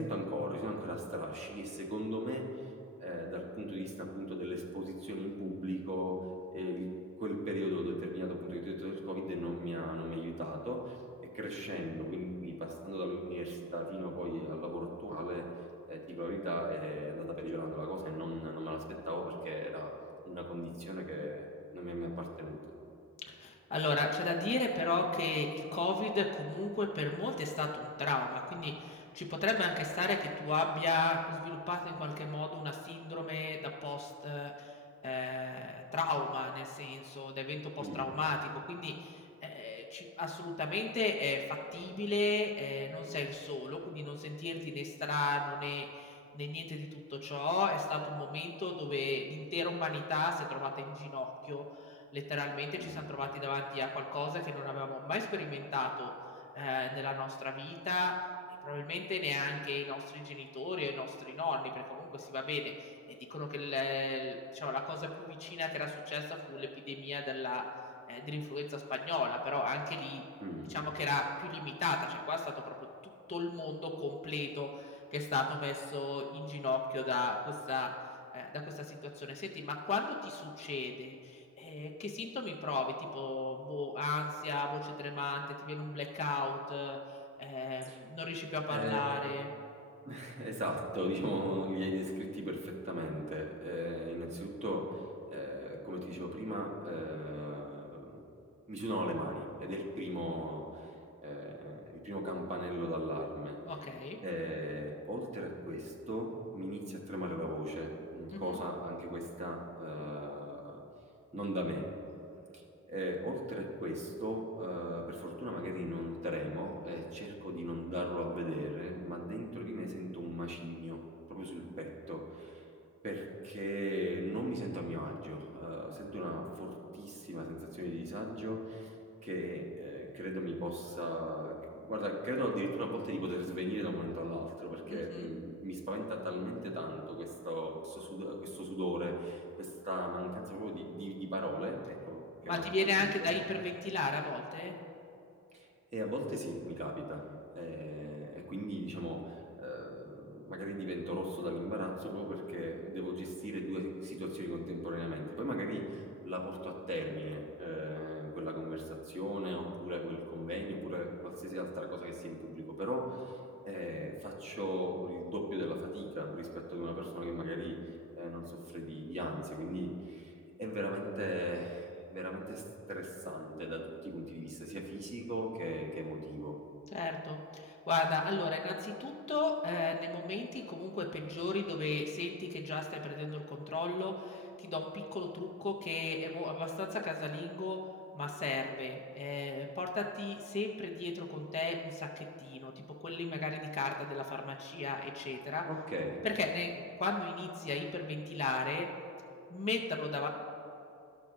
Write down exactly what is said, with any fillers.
ancora, bisogna ancora strascichi e secondo me eh, dal punto di vista appunto dell'esposizione in pubblico eh, quel periodo determinato appunto del Covid non mi ha, non mi ha aiutato, e crescendo, quindi passando dall'università fino poi al lavoro attuale, eh, di verità è andata peggiorando la cosa e non, non me l'aspettavo, perché era una condizione che non mi è mai appartenuta. Allora, c'è da dire però che il Covid comunque per molti è stato un trauma, quindi ci potrebbe anche stare che tu abbia sviluppato in qualche modo una sindrome da post eh, trauma, nel senso da evento post-traumatico, quindi eh, ci- assolutamente è fattibile, eh, non sei il solo, quindi non sentirti né strano né, né niente di tutto ciò. È stato un momento dove l'intera umanità si è trovata in ginocchio, letteralmente ci siamo trovati davanti a qualcosa che non avevamo mai sperimentato eh, nella nostra vita, e probabilmente neanche i nostri genitori o i nostri nonni, perché comunque si va bene, e dicono che il- diciamo, la cosa più vicina che era successa fu l'epidemia della, eh, dell'influenza spagnola, però anche lì Mm. diciamo che era più limitata, cioè qua è stato proprio tutto il mondo completo che è stato messo in ginocchio da questa, eh, da questa situazione. Senti, ma quando ti succede, eh, che sintomi provi? Tipo boh, ansia, voce tremante, ti viene un blackout, eh, non riesci più a Eh, parlare? esatto, diciamo, li hai descritti perfettamente. Eh, innanzitutto, eh, come ti dicevo prima, eh, mi sudano le mani ed è il primo, eh, il primo campanello d'allarme. Ok. Eh, oltre a questo, mi inizia a tremare la voce, Mhm. cosa anche questa eh, non da me. Eh, oltre a questo, eh, per fortuna magari non tremo e cerco di non darlo a vedere, ma dentro di me sento un macigno proprio sul petto, perché non mi sento a mio agio, eh, sento una fortissima sensazione di disagio che eh, credo mi possa, guarda, credo addirittura a volte di poter svenire da un momento all'altro, perché Mhm. mm, mi spaventa talmente tanto questo, questo sud- questo sudore, questa mancanza proprio di, di- di parole, ecco, che Ma ti viene anche da iperventilare a volte? e a volte sì, mi capita, e, e quindi diciamo, eh, magari divento rosso dall'imbarazzo proprio perché devo gestire due situazioni contemporaneamente. Poi magari la porto a termine, eh, quella conversazione, oppure quel convegno, oppure qualsiasi altra cosa che sia in pubblico, però eh, faccio il doppio della fatica rispetto ad una persona che magari eh, non soffre di, di ansia, quindi è veramente, veramente stressante da tutti i punti di vista, sia fisico che, che emotivo. Certo, guarda, allora innanzitutto eh, nei momenti comunque peggiori dove senti che già stai perdendo il controllo, ti do un piccolo trucco che è mo- abbastanza casalingo, ma serve. Eh, portati sempre dietro con te un sacchettino, tipo quelli magari di carta della farmacia, eccetera, Ok, perché ne- quando inizi a iperventilare, metterlo davanti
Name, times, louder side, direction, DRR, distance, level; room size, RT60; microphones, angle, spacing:
voice 1, 0.0-2.7 3.0-6.1 6.5-6.9 7.2-11.0 11.3-15.4 15.9-19.9 20.2-21.5 21.7-22.6 37.8-38.1 52.7-53.0 70.4-70.7 87.8-88.0 88.7-89.2 90.1-98.2 98.7-100.9 101.2-103.6 104.2-110.8 111.3-111.8 112.5-112.6 112.9-121.0 121.3-122.6 123.0-128.9 129.2-143.3 145.5-147.2 147.5-167.7 168.1-170.3 170.6-172.6 172.9-176.6 195.7-196.2, equal, 30° right, 0 dB, 1.0 m, -38 dB
voice 2, 23.3-56.1 56.5-58.1 58.6-67.6 68.1-70.2 70.7-72.7 73.0-77.9 78.3-87.0 87.4-89.5 103.6-104.2 108.3-108.6 134.9-135.3 142.4-144.7 176.9-187.8 188.1-192.7 193.0-195.6 196.2-198.9 199.5-200.3, left 3 dB, 30° left, 2 dB, 0.5 m, -36 dB
13.0 x 6.2 x 3.5 m, 2.7 s
head